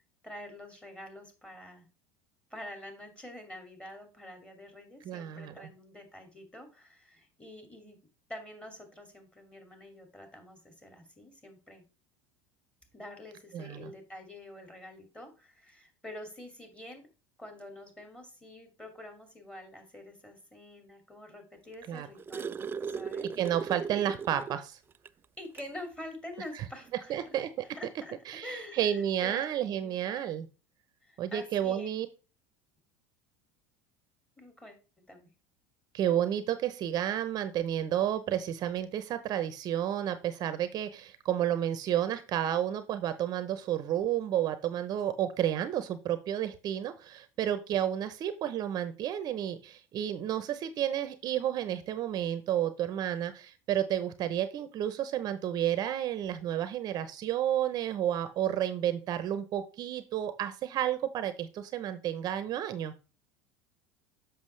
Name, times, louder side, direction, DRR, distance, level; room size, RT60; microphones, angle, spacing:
voice 1, 0.2-1.9 2.5-8.0 8.3-11.8 12.9-17.1 17.4-23.3 25.4-27.2 27.8-30.2 31.0-31.9 34.4-34.8 35.1-35.3, left 1 dB, 10° left, 4 dB, 2.4 m, -47 dB
voice 2, 5.1-5.7 13.5-13.9 21.9-22.1 23.4-24.8 27.1-27.5 28.3-30.5 31.2-32.1 35.9-62.9, right 11 dB, 45° right, 12 dB, 0.7 m, -31 dB
sound 1, 21.7-24.7 25.1-25.2 25.5-25.8 26.9-27.0, right 6 dB, 25° right, 0.3 m, -37 dB
7.3 x 5.8 x 3.2 m, 0.32 s
supercardioid pair, 100°, 9 cm